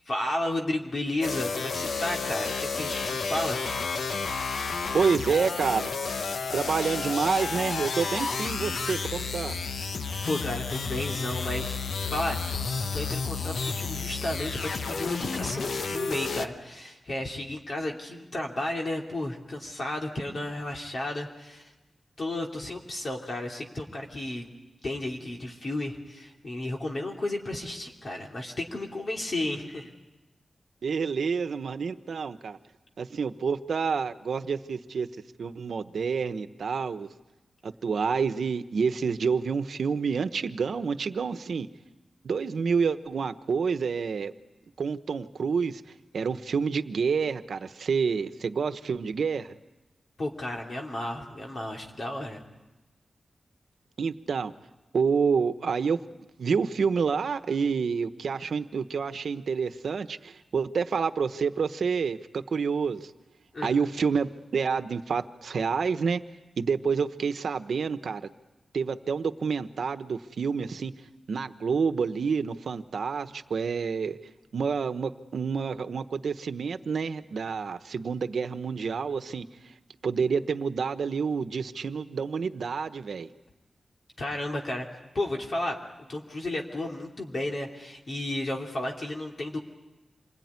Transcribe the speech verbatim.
Fala, Rodrigo, beleza? Como é que você tá, cara? O que é que você fala? Pois é, cara. Trabalhando demais, né? Eu tô bem sim, você, como tá? Pô, cara, tô bemzão, mas... Fala, tô entrando em contato contigo justamente pra te fazer uma indicação de filme aí, cara. É, cheguei em casa aqui no trabalho, né? Pô, cansado, quero dar uma relaxada. Tô, tô sem opção, cara. Eu sei que tem um cara que entende aí de, de filme. Me recomenda uma coisa aí pra assistir, cara. Mas tem que me convencer, hein? Beleza, mano. Então, cara, assim, o povo tá, gosta de assistir esses filmes modernos e tal, os atuais, e, e esses dias eu vi um filme antigão, antigão assim, dois mil e alguma coisa, é, com o Tom Cruise, era um filme de guerra, cara. Você gosta de filme de guerra? Pô, cara, me amarro, me amarro, acho que da hora. Então, o, aí eu vi o filme lá e o que, achou, o que eu achei interessante, vou até falar para você, para você ficar curioso. Uhum. Aí o filme é baseado em fatos reais, né? E depois eu fiquei sabendo, cara, teve até um documentário do filme, assim, na Globo ali, no Fantástico, é uma, uma, uma, um acontecimento, né, da Segunda Guerra Mundial, assim, que poderia ter mudado ali o destino da humanidade, velho. Caramba, cara. Pô, vou te falar, o Tom Cruise ele atua muito bem, né? E já ouvi falar que ele não tem do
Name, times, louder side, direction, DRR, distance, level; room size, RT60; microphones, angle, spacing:
voice 1, 0.1-3.7 10.2-21.7 22.2-24.5 24.8-29.9 50.2-52.4 63.5-63.7 84.2-84.9 85.1-89.6, left 1 dB, 45° left, 0 dB, 2.8 m, -33 dB
sound 1, 1.2-16.5, left 4 dB, 85° left, 1.1 m, -31 dB
voice 2, 4.9-5.9 6.5-9.5 30.8-32.6 33.0-35.1 35.4-37.1 37.6-41.7 42.2-44.3 44.8-49.5 54.0-54.5 54.9-56.0 56.4-63.1 63.6-66.2 66.6-68.3 68.7-70.9 71.3-74.2 74.5-79.4 80.0-83.3, right 5 dB, 80° right, 10 dB, 1.1 m, -28 dB
27.0 x 21.5 x 9.7 m, 1.1 s
wide cardioid pair, 155°, 0 cm